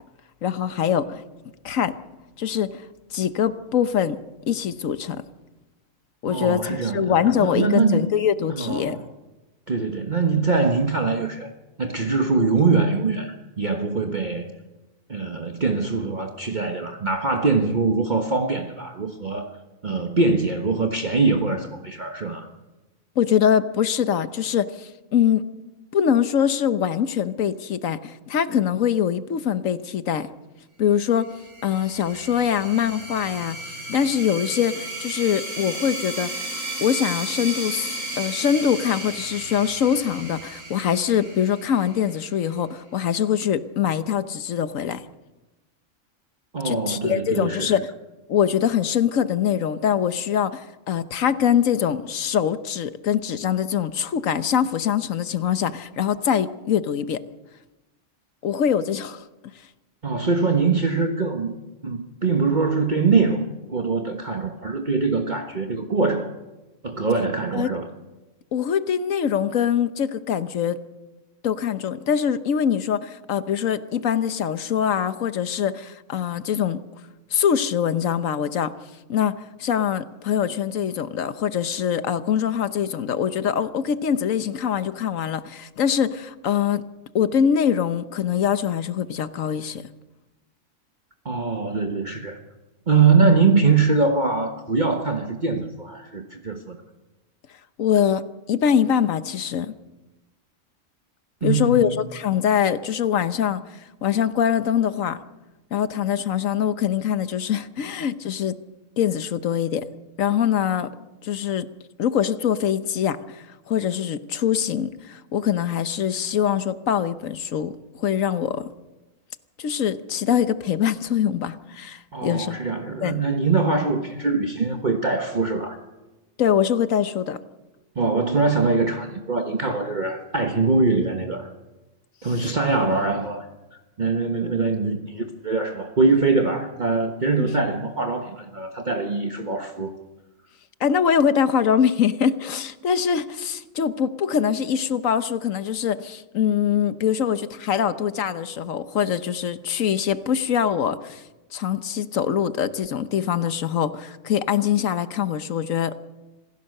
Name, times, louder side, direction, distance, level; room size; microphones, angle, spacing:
voice 1, 0.4-1.2 1.6-2.0 2.4-2.8 3.1-4.2 4.5-5.2 6.2-9.0 23.2-25.4 25.9-30.3 30.8-31.3 31.6-33.6 33.9-36.3 36.8-45.0 46.6-47.9 48.3-57.2 58.4-59.2 67.5-67.7 68.5-70.8 71.4-76.8 77.3-78.7 79.1-86.8 87.1-89.8 97.8-99.7 101.4-103.6 104.0-105.2 105.7-108.5 109.0-109.9 110.2-110.9 111.2-111.7 112.0-118.7 119.6-122.6 123.0-123.2 126.4-127.4 132.4-132.5 137.4-137.5 140.8-151.2 151.5-156.0, left 8 dB, 75° left, 1.3 m, -23 dB
voice 2, 6.3-8.1 8.6-9.0 9.7-11.5 11.8-14.5 15.1-19.5 19.8-22.5 46.5-47.8 60.0-61.5 61.8-66.3 66.8-67.8 91.2-92.4 92.9-96.8 101.4-102.0 122.1-125.8 128.0-131.5 132.2-139.9, right 4 dB, 35° right, 1.3 m, -23 dB
sound 1, 31.2-42.5, right 2 dB, 90° right, 7.8 m, -34 dB
26.5 x 16.0 x 6.6 m
omnidirectional pair, 1.4 m